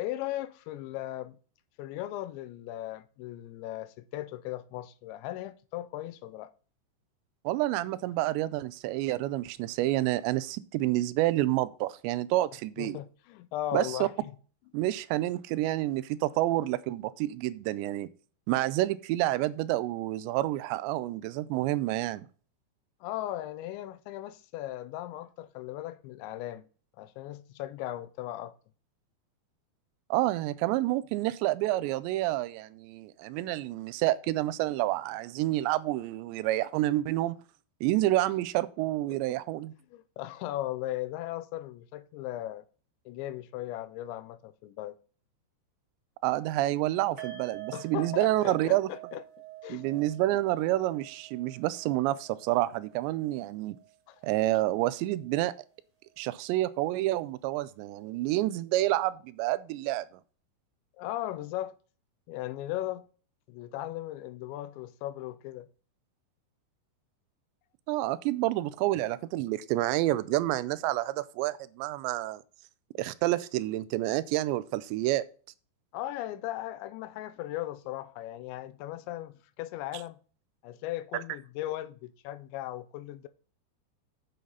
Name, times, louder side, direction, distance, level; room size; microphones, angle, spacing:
voice 1, 0.0-1.4 1.8-6.5 12.8-14.3 23.0-26.6 27.0-28.5 39.3-39.4 39.9-42.6 43.1-45.0 47.7-49.2 49.6-49.9 54.1-54.2 61.0-61.8 62.3-63.1 63.5-65.7 75.9-80.2 80.6-83.3, left 14 dB, 90° left, 3.0 m, -37 dB
voice 2, 7.4-13.0 13.7-14.1 14.7-18.1 18.5-22.3 30.1-37.4 37.8-39.7 46.2-48.9 49.7-53.8 54.2-55.5 56.2-60.1 67.9-72.4 73.0-75.3, right 16 dB, 90° right, 2.8 m, -29 dB
sound 1, 47.2-54.4 54.6-54.8 55.2-55.3, right 13 dB, 20° right, 2.4 m, -47 dB
7.9 x 6.5 x 5.4 m
omnidirectional pair, 5.1 m